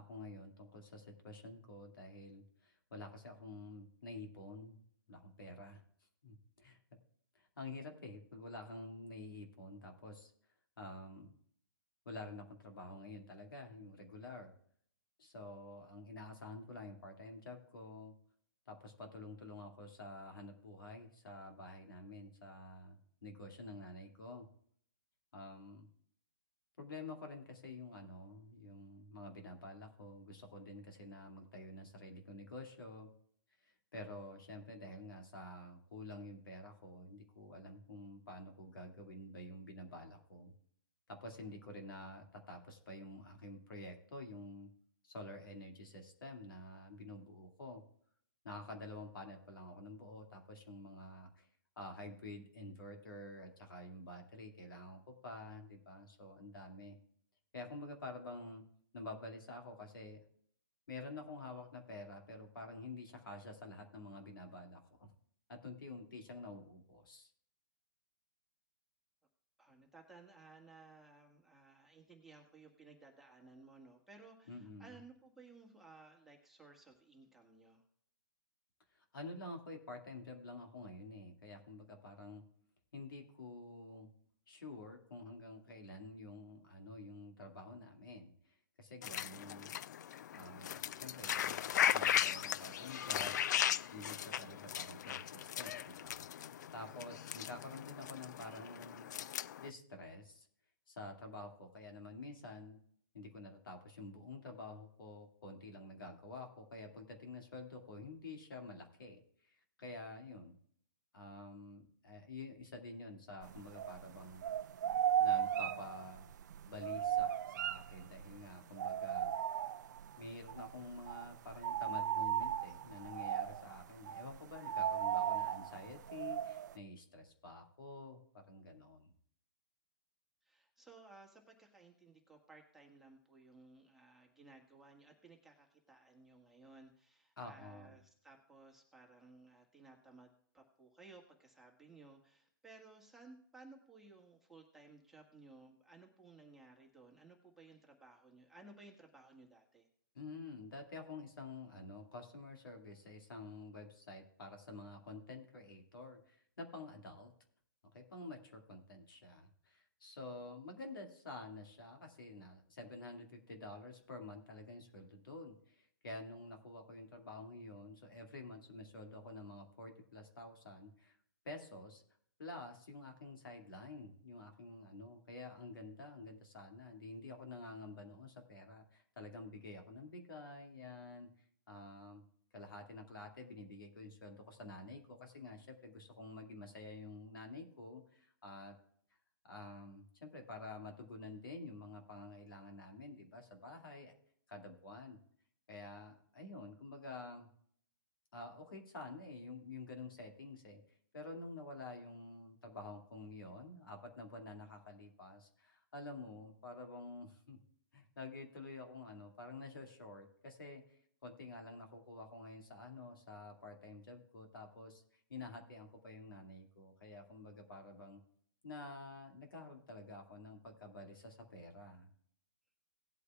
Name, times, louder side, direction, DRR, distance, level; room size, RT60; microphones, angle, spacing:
voice 1, 0.0-4.8 5.1-5.8 6.2-6.8 7.3-10.3 10.8-11.3 12.1-14.5 15.2-18.1 18.7-24.5 25.3-25.9 26.8-33.1 33.6-40.5 41.1-44.7 45.0-47.8 48.4-51.5 51.8-57.0 57.5-58.6 58.9-60.2 60.9-65.1 65.5-67.3 74.5-74.9 78.9-82.4 82.9-84.1 84.5-89.7 90.3-93.4 93.9-96.2 96.7-99.1 99.6-100.5 100.9-102.8 103.1-110.6 111.1-114.4 115.2-116.3 116.7-119.3 120.2-129.1 137.4-137.9 150.1-157.3 157.9-171.2 171.4-172.0 172.4-181.3 181.7-182.2 182.5-188.7 189.4-194.1 194.5-195.2 195.7-197.5 198.3-200.8 201.1-207.6 207.9-218.2 218.6-222.1, left 2 dB, 75° left, 3 dB, 2.2 m, -49 dB
voice 2, 69.6-77.8 130.4-149.9, right 3 dB, ahead, -1 dB, 1.6 m, -59 dB
sound 1, 89.0-99.7, left 10 dB, 55° left, 0.4 m, -37 dB
sound 2, 113.4-114.2 114.4-118.4 118.8-120.1 120.4-120.7 120.9-126.7, right 10 dB, 55° right, 0.5 m, -36 dB
18.0 x 8.3 x 2.3 m, 0.63 s
hypercardioid pair, 135°, 12 cm